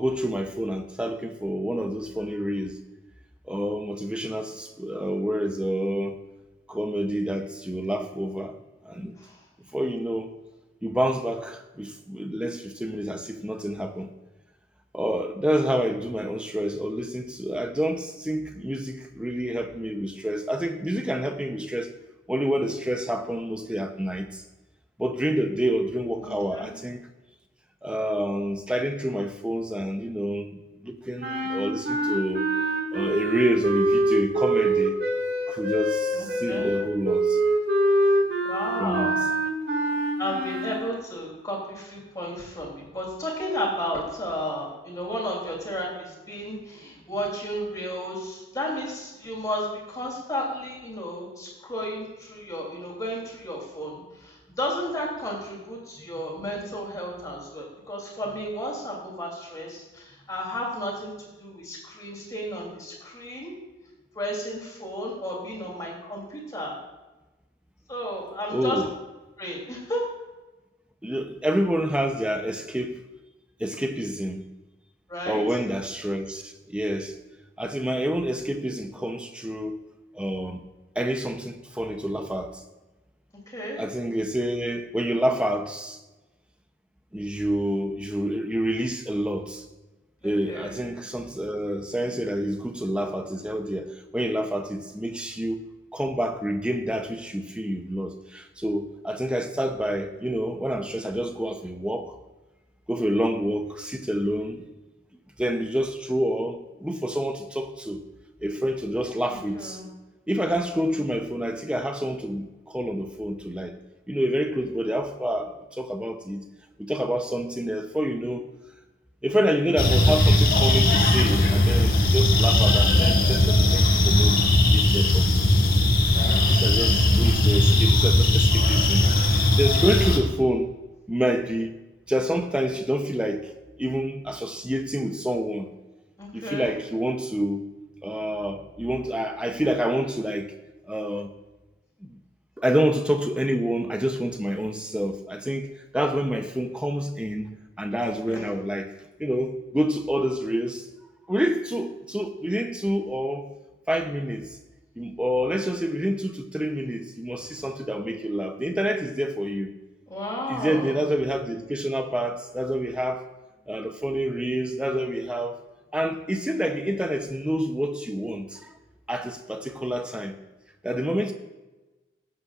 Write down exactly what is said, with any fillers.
go through my phone and start looking for one of those funny reels or motivational uh, words or comedy that you will laugh over. And before you know, you bounce back with, with less fifteen minutes as if nothing happened. Or that's how I do my own stress or listen to. I don't think music really help me with stress. I think music can help me with stress only when the stress happen mostly at night. But during the day or during work hour, I think um, sliding through my phones and you know looking or listening to uh, a reels or a video, a comedy could just save a whole lot from it. Wow. I've been able to copy few points from you. But talking about uh, you know, one of your therapists being watching reels, that means you must be constantly, you know, scrolling through your, you know, going through your phone. Doesn't that contribute to your mental health as well? Because for me, once I'm overstressed, I have nothing to do with screen, staying on the screen, pressing phone, or being on my computer. So I'm just Oh, brain. you know, everyone has their escape escapism or Right? when they're stressed. Yes, I think my own escapism comes through. Um, I need something funny to laugh at. Okay. I think they say when you laugh out, you you you release a lot. Eh, I Okay. think some uh, science say that it's good to laugh at. It's healthier. When you laugh at it, it makes you come back, regain that which you feel you've lost. So I think I start by you know when I'm stressed, I just go out for a walk, go for a long walk, sit alone, then you just throw or look for someone to talk to, a friend to just laugh with. Okay. If I can't scroll through my phone, I think I have someone to call on the phone to like, you know, a very close buddy. How far talk about it? We talk about something else. Before you know, a friend that you know that will have something funny to say, and then you just laugh at that, and then just let the next to know it's there for me. These are just ways to escape, these are just escapism. Then scrolling through the phone might be just sometimes you don't feel like even associating with someone. You feel Okay. like you want to uh you want I, I feel like I want to like uh I don't want to talk to anyone. I just want my own self. I think that's when my phone comes in, and that's when I would like, you know, go to others' reels. Within two, two, within two or five minutes, you, or let's just say within two to three minutes, you must see something that will make you laugh. The internet is there for you. It's there. There. Wow. That's why we have the educational parts. That's why we have uh, the funny reels. That's why we have, and it seems like the internet knows what you want at this particular time. That the moment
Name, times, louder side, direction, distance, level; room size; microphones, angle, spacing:
voice 1, 0.0-2.8 3.5-6.2 6.7-8.6 8.8-9.2 9.7-10.3 10.8-14.1 14.9-21.9 22.3-24.4 25.0-27.1 27.8-32.5 32.9-35.0 35.5-37.4 38.8-39.1 68.5-68.9 71.0-73.1 73.6-74.4 75.3-77.2 77.6-79.8 80.1-80.6 81.0-82.6 83.8-86.0 87.1-89.6 90.2-95.6 95.9-102.2 102.9-104.6 105.4-108.0 108.4-109.8 110.3-113.8 114.1-116.4 116.8-118.5 119.2-124.4 124.7-125.5 126.5-130.7 131.1-131.7 132.1-133.5 133.8-135.7 136.3-137.6 138.0-140.5 140.9-141.3 142.0-142.2 142.6-148.9 149.2-150.9 151.3-153.5 153.9-154.6 155.0-159.7 160.5-163.3 163.7-165.6 165.9-168.7 169.1-170.4 170.8-171.3, equal, 5° right, 0.6 m, -28 dB
voice 2, 26.2-26.7 36.1-36.7 38.4-39.2 40.2-61.1 61.4-63.5 64.1-66.7 67.9-68.8 69.4-70.1 75.1-75.4 83.3-83.8 90.2-90.8 109.3-109.9 126.0-126.6 136.2-136.7 148.0-148.5 157.5-157.6 160.1-161.0, equal, 20° left, 3.0 m, -33 dB
sound 1, 31.2-40.8, right 1 dB, 75° right, 1.9 m, -25 dB
sound 2, 119.8-130.2, left 1 dB, 55° left, 1.4 m, -19 dB
17.5 x 8.1 x 2.5 m
head